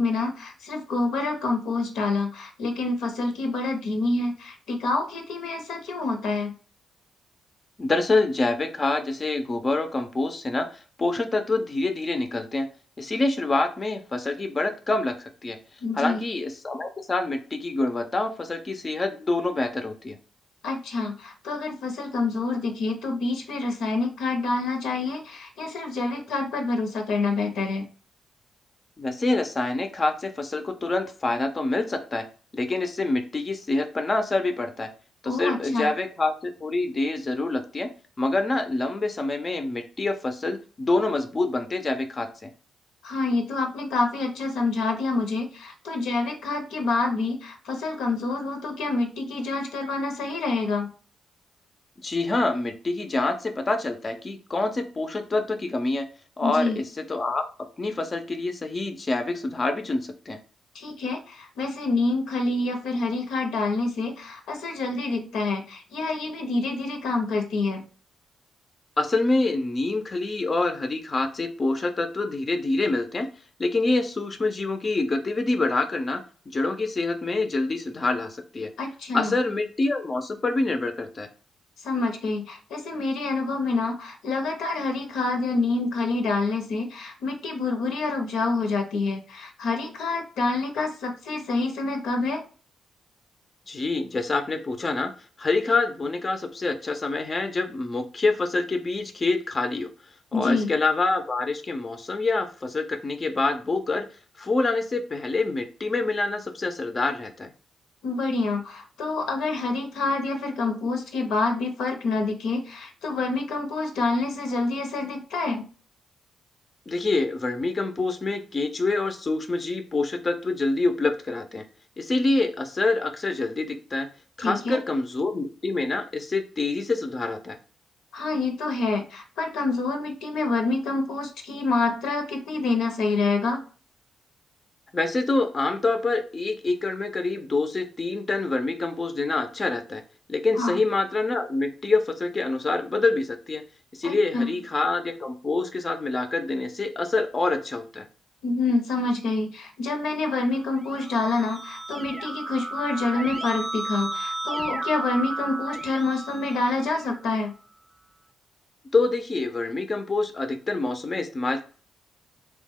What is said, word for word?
में ना सिर्फ गोबर और कंपोस्ट डाला, लेकिन फसल की बढ़त धीमी है। टिकाऊ खेती में ऐसा क्यों होता है? दरअसल जैविक खाद जैसे गोबर और कंपोस्ट से ना पोषक तत्व धीरे धीरे निकलते हैं। इसीलिए शुरुआत में फसल की बढ़त कम लग सकती है। जी। हालांकि समय के साथ मिट्टी की गुणवत्ता और फसल की सेहत दोनों बेहतर होती है। अच्छा, तो अगर फसल कमजोर दिखे तो बीच में रासायनिक खाद डालना चाहिए या सिर्फ जैविक खाद पर भरोसा करना बेहतर है? वैसे रासायनिक खाद से फसल को तुरंत फायदा तो मिल सकता है, लेकिन इससे मिट्टी की सेहत पर ना असर भी पड़ता है। तो ओह सिर्फ अच्छा। जैविक खाद से थोड़ी देर जरूर लगती है, मगर ना लंबे समय में मिट्टी और फसल दोनों मजबूत बनते हैं जैविक खाद से। हाँ, ये तो आपने काफी अच्छा समझा दिया मुझे। तो जैविक खाद के बाद भी फसल कमजोर हो तो क्या मिट्टी की जांच करवाना सही रहेगा? जी हाँ, मिट्टी की जांच से पता चलता है कि कौन से पोषक तत्व की कमी है, जी। और इससे तो आप अपनी फसल के लिए सही जैविक सुधार भी चुन सकते हैं। ठीक है। वैसे नीम खली या फिर हरी खाद डालने से असर जल्दी दिखता है या ये भी धीरे धीरे काम करती है? असल में नीम खली और हरी खाद से पोषक तत्व धीरे धीरे मिलते हैं, लेकिन ये सूक्ष्म जीवों की गतिविधि बढ़ा करना जड़ों की सेहत में जल्दी सुधार ला सकती है। अच्छा। असर मिट्टी और मौसम पर भी निर्भर करता है। समझ गई। वैसे मेरे अनुभव में ना लगातार हरी खाद या नीम खली डालने से मिट्टी भुरभुरी और उपजाऊ हो जाती है। हरी खाद डालने का सबसे सही समय कब है? जी, जैसा आपने पूछा ना, हरी खाद बोने का सबसे अच्छा समय है जब मुख्य फसल के बीच खेत खाली हो। और जी। इसके अलावा बारिश के मौसम या फसल कटने के बाद बोकर फूल आने से पहले मिट्टी में मिलाना सबसे असरदार रहता है। बढ़िया। तो अगर हरी खाद या फिर कंपोस्ट के बाद भी फर्क न दिखे तो वर्मी कंपोस्ट डालने से जल्दी असर दिखता है? देखिए, वर्मी कंपोस्ट में केंचुए और सूक्ष्मजीव पोषक तत्व जल्दी उपलब्ध कराते हैं, इसीलिए असर अक्सर जल्दी दिखता है। ठीक है। खासकर कमजोर मिट्टी में ना इससे तेजी से सुधार आता है। हाँ, ये तो है। पर कमजोर मिट्टी में वर्मी कंपोस्ट की मात्रा कितनी देना सही रहेगा? वैसे तो आमतौर पर एक एकड़ में करीब दो से तीन टन वर्मी कंपोस्ट देना अच्छा रहता है, लेकिन हाँ। सही मात्रा ना मिट्टी और फसल के अनुसार बदल भी सकती है। इसीलिए अच्छा। हरी खाद या कंपोस्ट के साथ मिलाकर देने से असर और अच्छा होता है। हम्म, समझ गई। जब मैंने वर्मी कंपोस्ट डाला ना तो मिट्टी की खुशबू और जड़ में फर्क दिखा। तो क्या वर्मी कंपोस्ट हर मौसम में डाला जा सकता है? तो देखिए, वर्मी कंपोस्ट अधिकतर मौसम में इस्तेमाल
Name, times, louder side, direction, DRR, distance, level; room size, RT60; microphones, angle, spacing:
voice 1, 0.0-6.5 15.8-16.2 20.6-27.9 35.2-35.9 43.0-50.9 56.4-56.8 60.7-67.8 78.8-79.3 81.8-92.4 100.3-100.7 108.0-115.7 124.4-124.8 128.1-133.6 140.6-140.8 144.0-144.5 148.4-157.5, left 3 dB, 85° left, 4 dB, 0.6 m, -27 dB
voice 2, 7.8-12.7 13.0-15.6 15.9-20.2 29.0-32.2 32.5-34.9 35.2-37.9 38.2-42.5 52.0-56.0 56.4-57.4 57.8-60.4 69.0-73.3 73.6-76.2 76.5-78.7 79.1-81.3 93.7-95.1 95.4-99.9 100.3-104.1 104.4-107.5 116.9-121.6 122.0-124.1 124.4-127.6 134.9-140.0 140.3-143.6 143.9-148.1 158.9-161.6, left 3 dB, 35° left, 6 dB, 0.4 m, -26 dB
Keyboard (musical), 150.6-157.3, right 2 dB, 35° right, 0.4 m, -33 dB
2.9 x 2.1 x 3.4 m, 0.38 s
supercardioid pair, 60°, 0 cm